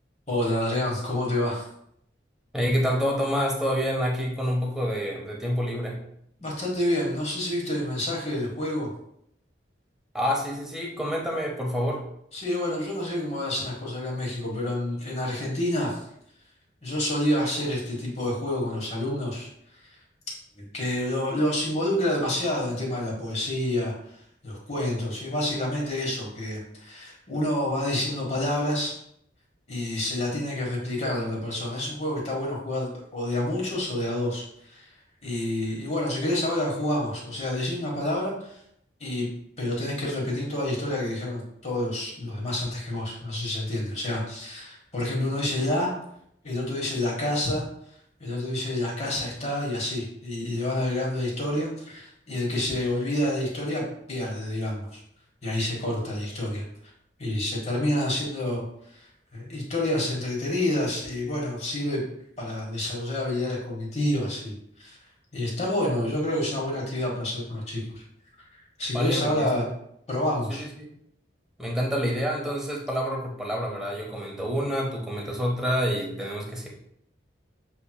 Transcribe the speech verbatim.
Hola, Adrián, ¿cómo te va? Hey, ¿qué tal todo, Tomás? ¿Todo bien aquí con un poco de, de tiempo libre? Bastante bien, no sé si viste el mensaje del juego. Ah, sí, sí, sí, coméntame, por favor. Sí, bueno, yo no sé cómo hacen las cosas acá en México, pero en, en Argentina yo solía hacer este tipo de juego con los alumnos que lo- los involucra demasiado en el tema de la poesía, los cuentos, y básicamente eso, que uno va diciendo palabras y se la tiene que replicar a la otra persona. Es un juego que está bueno jugar o de a muchos o de a dos. Y, y bueno, si querés ahora jugamos, o sea, decir una palabra. Y, pero tenés que repetir toda la historia que dijeron todos los, los demás antes que vos. No sé si se entiende. O sea, por ejemplo, uno dice la, el otro dice la casa, el otro dice la casa está y así. Y, y le van agregando la historia. Y el que se olvida de la historia pierde, digamos. Y ahí se corta la historia. Y se terminan haciendo eh, historias entretenidas y bueno, sirve para desarrollar habilidades cognitivas. Y, y está bueno, yo creo que es una buena actividad para hacer con los chicos. Si Vale, querés buenísimo. ahora Sí, sí, probamos. sí. Me encanta la idea, entonces es palabra por palabra, ¿verdad? Yo comento una, tú comentas otra y tenemos que seguir.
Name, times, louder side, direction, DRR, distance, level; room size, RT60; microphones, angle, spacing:
voice 1, 0.3-1.6 6.4-8.9 12.3-16.0 16.8-19.5 19.8-20.0 20.6-23.9 24.4-28.9 29.7-34.9 35.2-38.6 39.0-39.3 39.6-45.9 46.4-47.6 48.2-55.0 55.4-56.6 57.2-62.0 62.4-65.0 65.3-68.0 68.5-69.7 70.1-70.7, left 1 dB, 35° left, -3 dB, 1.3 m, -28 dB
voice 2, 2.5-6.0 10.1-12.0 68.9-69.7 70.5-70.9 71.6-76.7, equal, 5° right, -2 dB, 0.8 m, -27 dB
6.8 x 2.9 x 2.2 m, 0.72 s
head